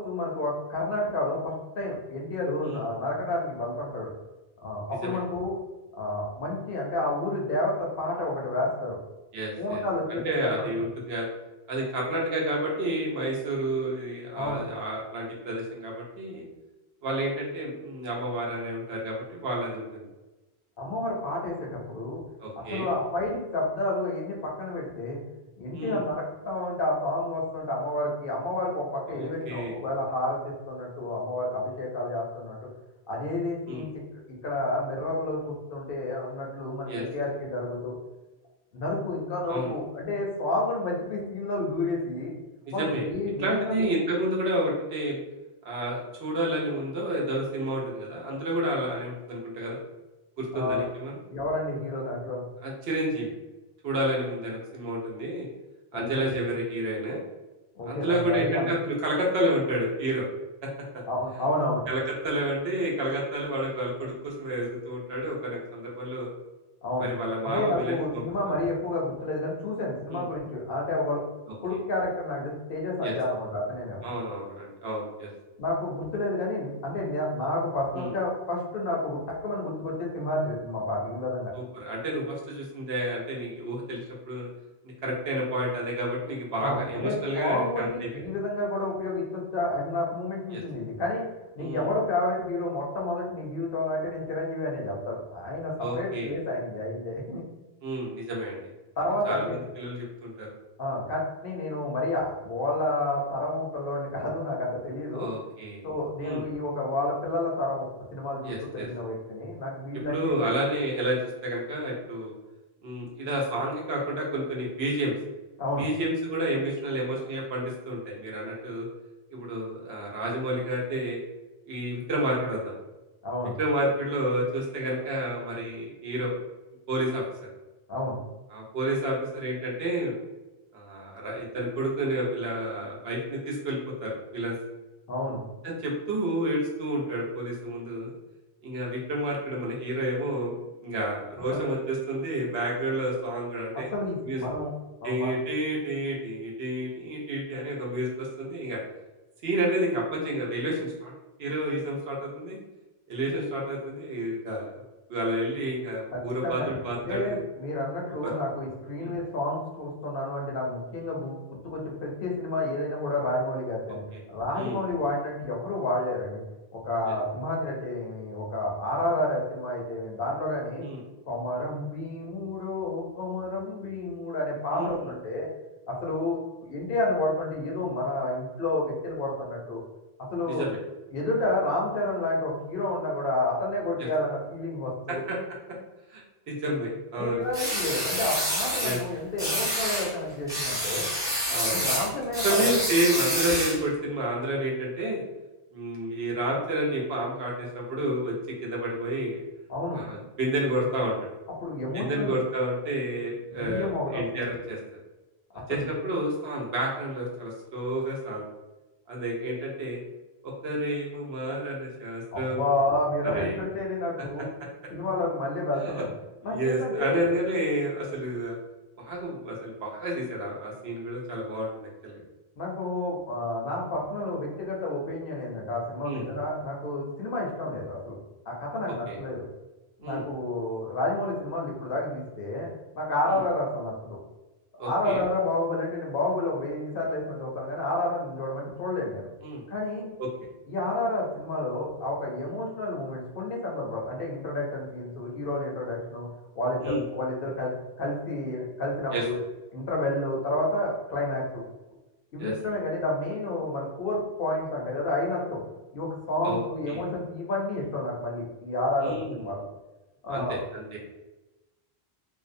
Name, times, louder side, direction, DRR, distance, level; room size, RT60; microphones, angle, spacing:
voice 1, 0.0-4.1 4.6-5.5 5.9-9.0 9.6-10.7 14.3-14.7 20.8-22.2 22.6-25.2 25.6-32.6 33.1-33.9 34.4-38.0 38.7-42.3 42.7-43.9 50.5-50.9 51.3-52.4 55.9-56.3 57.8-58.7 61.1-61.8 66.8-67.1 67.4-71.2 71.6-74.1 75.6-81.5 86.6-91.3 91.6-97.4 99.0-99.6 100.8-105.3 105.8-110.4 115.6-115.9 123.2-123.6 127.9-128.2 135.1-135.4 141.5-141.6 143.9-144.7 145.0-145.3 156.1-164.0 164.3-166.4 166.7-170.8 171.3-175.5 175.9-176.4 176.7-179.8 180.3-180.7 181.1-185.2 187.2-191.1 191.7-192.8 199.7-200.0 201.6-202.4 203.5-204.5 205.5-205.9 212.3-214.5 214.9-216.1 216.4-217.3 222.6-228.2 228.5-229.4 230.0-232.7 232.9-234.2 234.8-239.2 239.7-240.1 240.7-246.3 246.5-247.7 248.0-249.4 249.7-251.6 252.3-255.6 255.9-259.7 260.2-260.6, left 2 dB, 65° left, -1 dB, 0.8 m, -30 dB
voice 2, 4.9-5.2 9.3-9.8 10.1-11.3 11.7-16.4 17.0-20.0 22.4-22.9 25.7-26.0 29.1-29.8 33.7-33.9 36.9-37.1 39.5-39.7 42.7-43.1 43.4-45.2 45.6-49.8 50.4-51.2 52.6-53.3 53.8-55.5 55.9-57.2 57.9-60.3 60.9-61.0 61.9-66.3 67.0-68.2 70.1-70.3 71.7-71.8 73.0-73.1 74.0-75.3 77.9-78.1 81.5-84.0 84.3-84.5 85.0-88.2 90.5-90.6 91.6-91.9 95.8-96.3 97.8-98.6 99.2-100.5 105.1-105.8 106.2-106.4 108.4-108.9 110.1-112.3 112.8-115.1 115.8-118.9 119.3-121.2 121.7-122.7 123.6-126.3 126.9-127.2 128.5-130.1 130.7-134.5 135.6-138.1 138.6-143.9 144.2-144.5 145.0-148.8 149.4-151.1 151.4-152.6 153.1-154.7 155.1-157.4 158.2-158.3 159.0-159.1 164.1-164.2 164.5-164.8 167.1-167.2 170.8-171.0 174.7-175.0 180.5-180.8 185.1-185.4 186.1-187.4 188.8-189.0 191.5-191.9 192.4-195.2 195.7-198.3 198.6-199.4 199.9-201.3 201.9-204.8 205.7-208.5 209.1-210.0 210.4-212.6 213.3-213.6 216.4-218.6 219.0-222.2 226.0-226.3 228.9-229.2 230.0-230.2 233.3-233.4 234.8-235.2 239.4-239.6 240.2-240.3 246.8-247.0 249.1-249.2 252.4-252.5 256.4-257.0 259.0-259.4 260.3-261.0, right 1 dB, 80° right, -2 dB, 0.9 m, -30 dB
sound 1, 187.5-189.0 189.4-190.1 190.5-193.8, equal, 5° right, 0.5 m, -28 dB
2.6 x 2.0 x 2.5 m, 1.1 s
omnidirectional pair, 1.1 m